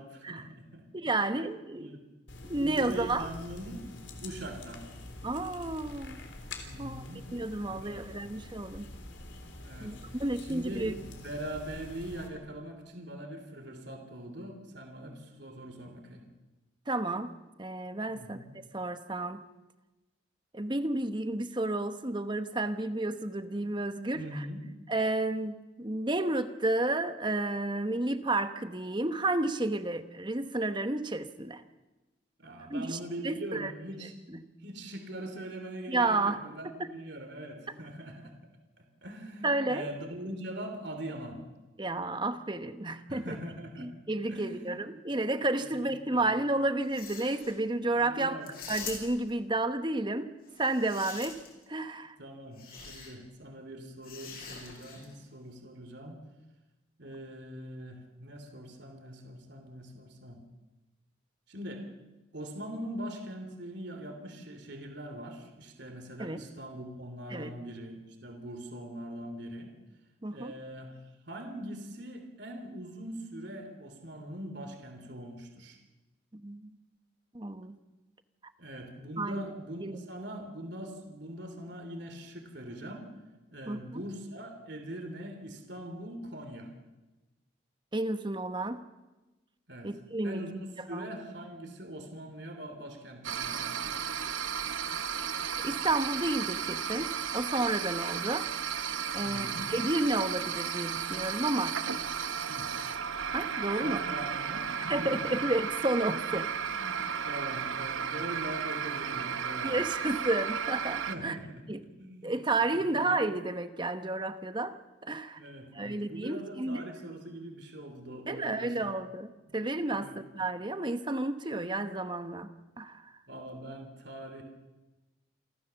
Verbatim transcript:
Yani ne o zaman? Şeytanın Uşak'tan. Aa, aa, bilmiyordum vallahi öyle bir şey oldu. Evet. Bu ikinci Şimdi büyük. beraberliği yakalamak için bana bir fırsat doğdu. Sen bana bir soru soru sor bakayım. Tamam. Ee, ben Hı sana hı. ne sorsam. E, Benim bildiğim bir soru olsun da umarım sen bilmiyorsundur diyeyim Hı Özgür. hı. Ee, Nemrut'ta e, Milli Parkı diyeyim hangi şehirlerin sınırlarının içerisinde? Ya ben Hangi bunu şehrin biliyorum. sınırlarının Hiç içerisinde? hiç şıkları söylemene gerek Ya yok. Bu ben bunu biliyorum. Evet. söyle. Ee, doğru cevap Adıyaman. Ya aferin. Tebrik ediyorum. Yine de karıştırma ihtimalin olabilirdi. Neyse benim coğrafyam Yok. var, dediğim gibi iddialı değilim. Sen devam et. Tamam. Şimdi sana bir soru soracağım. Soru soracağım. Ee, ne sorsam, ne sorsam, ne sorsam. Şimdi Osmanlı'nın başkentini ya- yapmış şe- şehirler var. İşte mesela Evet, İstanbul onlardan evet. biri, işte Bursa onlardan biri. Hı hı. Ee, hangisi en uzun süre Osmanlı'nın başkenti olmuştur? Hmm. Evet, bunda bunda Hangi? sana bunda bunda sana yine şık vereceğim. Hı Ee, hı. Bursa, Edirne, İstanbul, Konya. En uzun olan Evet. eski mi En miydi uzun süre acaba? hangisi Osmanlı'ya ba- başkentlik yapmıştır? İstanbul değildir kesin. O sonradan oldu. Ee, Hı hı. Edirne olabilir diye düşünüyorum ama. Ha, doğru mu? Son kararın mı? Evet, son olsun. Tamam. Evet. Doğru cevap Edirne. Evet. Yaşasın. E, tarihim daha iyiydi demek yani coğrafyada. Evet. Öyle Bu diyeyim. biraz da Şimdi tarih sorusu gibi bir şey oldu. Do- değil mi? doğru Öyle diyorsun. oldu. Severim aslında Evet. tarihi ama insan unutuyor yani zamanla. Valla ben tarih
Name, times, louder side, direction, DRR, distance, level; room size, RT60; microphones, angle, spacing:
voice 1, 0.0-1.2 1.7-2.0 2.6-3.8 4.2-4.8 6.6-7.2 7.6-8.3 9.6-9.9 10.4-16.2 18.1-18.5 24.1-24.6 32.4-34.1 34.6-38.3 38.8-41.4 43.1-43.9 44.3-44.8 45.6-46.4 48.0-48.6 52.2-56.2 57.0-60.4 61.5-61.8 62.3-69.7 70.3-70.9 71.3-75.8 78.6-83.0 83.5-86.7 89.7-89.9 90.2-94.1 99.2-99.7 102.5-102.7 103.8-105.4 106.5-109.7 111.1-112.4 112.7-113.1 115.4-118.7 119.5-119.6 119.9-120.2 123.3-124.4, right 1 dB, 60° right, 5 dB, 3.1 m, -42 dB
voice 2, 0.9-1.9 2.4-3.3 5.2-6.2 6.8-7.0 7.3-8.9 9.8-10.9 16.9-17.3 17.6-18.4 18.7-19.4 20.5-24.5 24.9-31.6 32.7-33.0 33.2-33.7 34.3-34.5 35.9-36.4 36.8-36.9 39.4-39.8 41.8-43.4 43.8-48.4 48.7-50.3 50.6-51.3 51.7-52.1 66.2-66.4 67.3-67.5 70.2-70.5 76.3-76.8 77.3-77.8 79.2-79.4 79.8-80.0 83.7-84.0 87.9-88.8 89.8-90.4 90.9-91.1 95.6-98.5 99.1-101.8 103.3-104.0 104.9-106.5 109.6-111.4 111.7-111.8 112.2-114.8 115.0-115.4 115.7-116.8 118.3-122.5 122.8-123.1, right 2 dB, 25° right, 10 dB, 1.0 m, -31 dB
sound 1, 2.3-12.3, left 2 dB, 65° left, 3.2 m, -46 dB
sound 2, 46.8-47.5 48.4-49.3 50.5-51.6 52.5-53.1 54.0-55.1, left 6 dB, 45° left, 5.5 m, -44 dB
sound 3, 93.2-111.2, right 7 dB, 85° right, 1.0 m, -34 dB
28.5 x 14.0 x 7.0 m, 1.1 s
head